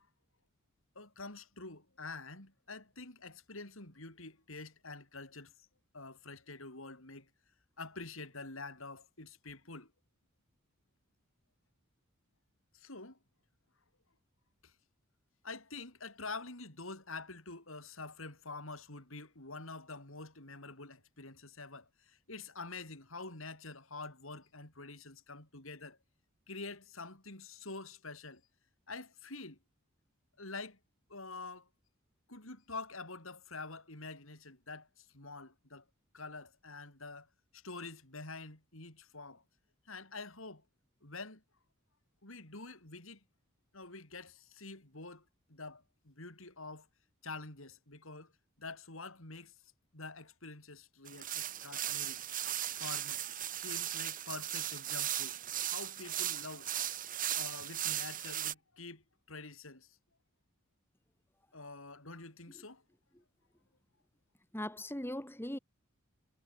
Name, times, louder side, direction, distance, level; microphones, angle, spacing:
voice 1, 0.9-5.7 5.9-7.3 7.8-9.9 12.7-13.2 14.6-14.7 15.4-26.0 26.5-28.4 28.9-29.6 30.4-30.8 31.1-31.7 32.3-35.8 36.1-39.4 39.9-40.6 41.0-41.4 42.2-43.2 43.7-46.9 47.2-48.3 48.6-49.5 49.9-52.2 52.8-53.3 53.6-55.4 55.7-56.7 57.3-60.0 61.5-62.8, left 3 dB, 70° left, 6.1 m, -47 dB
sound 1, 51.1-58.5, right 12 dB, 40° right, 1.8 m, -37 dB
voice 2, 64.5-65.6, left 1 dB, 10° left, 3.7 m, -39 dB
head